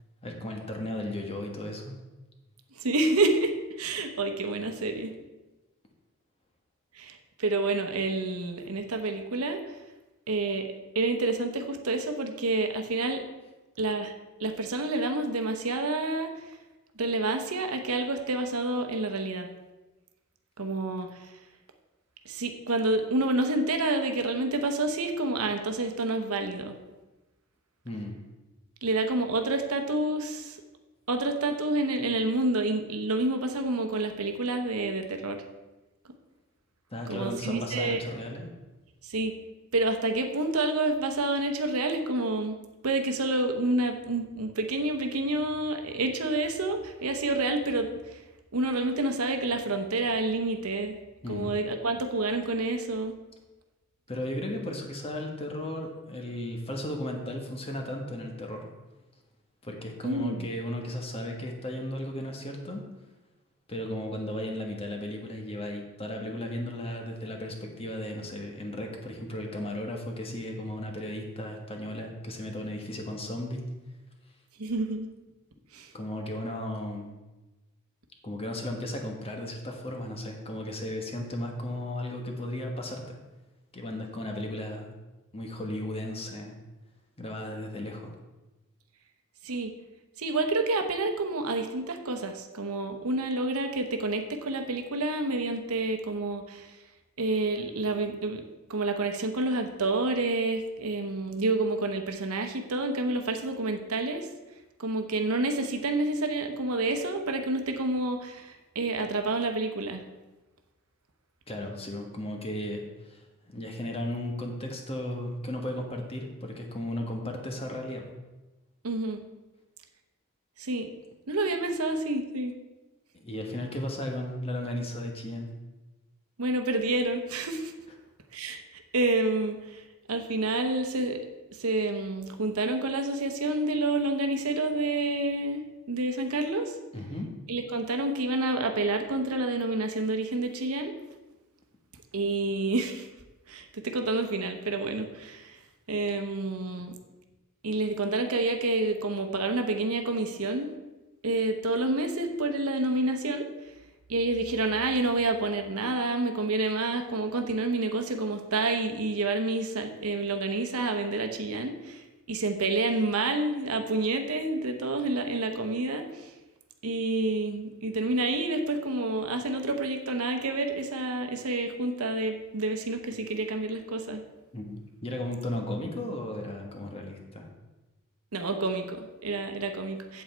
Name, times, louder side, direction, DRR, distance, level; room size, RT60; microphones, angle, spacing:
voice 1, 0.2-2.0 27.8-28.2 36.9-38.5 51.2-51.6 54.1-58.7 59.6-62.8 63.7-73.6 75.9-77.1 78.2-83.2 83.7-84.9 85.3-86.6 87.2-88.1 111.5-118.1 123.1-125.5 136.9-137.3 174.5-177.5, left 1 dB, 25° left, 2 dB, 1.3 m, -35 dB
voice 2, 2.8-3.5 3.8-5.1 6.9-9.6 10.3-10.7 10.9-13.2 13.8-14.1 14.4-16.5 17.0-19.5 20.6-21.3 22.2-26.8 28.8-30.6 31.1-35.4 37.1-38.0 39.0-39.3 39.7-42.6 42.8-48.2 48.5-51.0 51.3-53.1 60.0-60.5 74.6-75.1 75.7-75.9 89.4-89.7 90.2-96.7 97.2-98.4 98.7-104.3 104.8-110.0 118.8-119.2 120.6-120.9 121.3-122.5 126.4-127.7 128.3-129.8 130.1-131.2 131.6-136.7 137.5-140.9 142.1-143.1 143.5-145.6 145.9-146.9 147.6-150.7 151.2-153.5 154.1-166.3 166.8-174.2 178.3-180.2, right 2 dB, 80° right, 6 dB, 0.9 m, -28 dB
8.0 x 7.9 x 4.5 m, 1.1 s
head